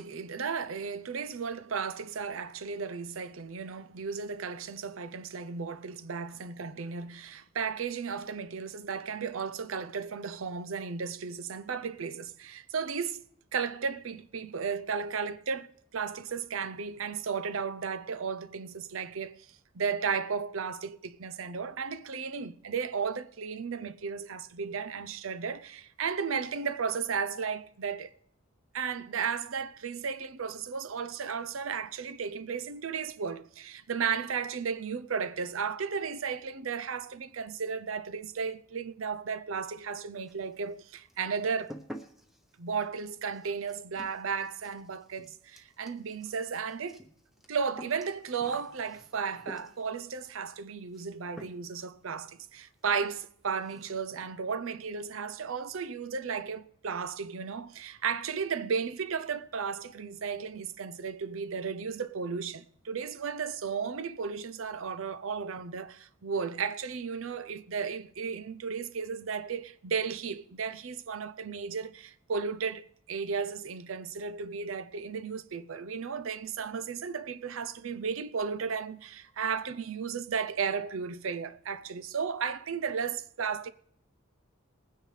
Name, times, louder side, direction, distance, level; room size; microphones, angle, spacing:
voice 1, 0.0-13.2 13.5-19.5 19.7-28.1 28.7-41.7 42.6-47.0 47.5-83.7, right 6 dB, 80° right, 0.6 m, -34 dB
sound 1, 40.2-40.8 41.1-50.0 50.9-51.1 51.4-51.9 52.1-52.2 52.6-52.7 53.0-53.2 53.5-53.9, equal, ahead, 0.9 m, -49 dB
21.0 x 9.7 x 3.3 m
head